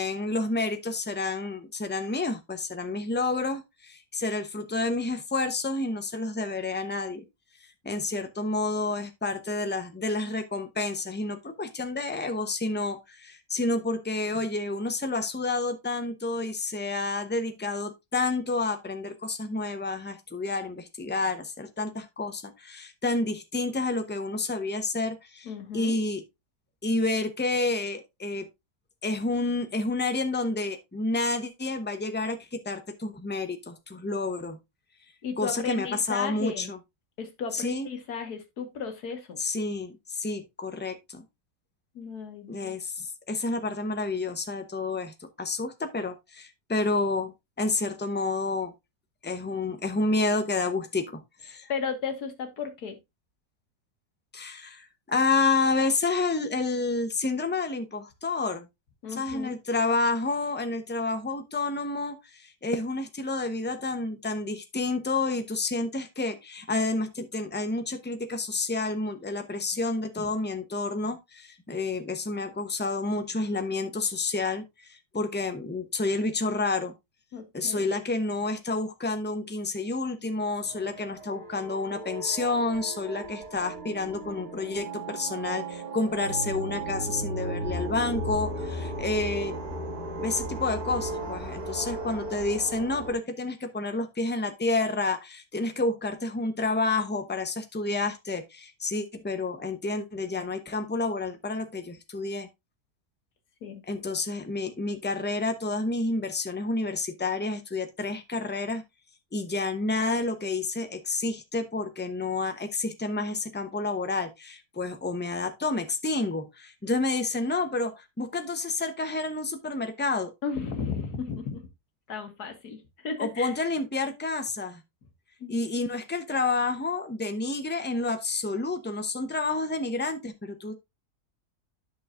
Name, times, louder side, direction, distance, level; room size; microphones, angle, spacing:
voice 1, 0.0-7.2 7.8-25.5 25.7-26.2 26.8-28.5 29.0-34.6 35.4-36.8 37.5-37.9 39.4-41.2 42.5-47.3 47.6-48.7 49.2-51.7 54.3-58.7 59.1-76.9 77.5-89.6 90.2-102.5 103.9-108.8 109.3-120.3 123.2-124.8 125.5-130.7, left 3 dB, 10° left, 0.5 m, -29 dB
voice 2, 25.5-26.0 35.2-36.7 37.2-39.4 42.0-42.8 51.7-53.0 59.0-59.6 77.3-77.9 103.6-103.8 120.4-121.7 122.1-123.5 125.4-125.7, left 5 dB, 75° left, 1.9 m, -34 dB
sound 1, 80.6-93.1, right 2 dB, 70° right, 3.7 m, -35 dB
10.5 x 6.3 x 2.5 m
omnidirectional pair, 1.7 m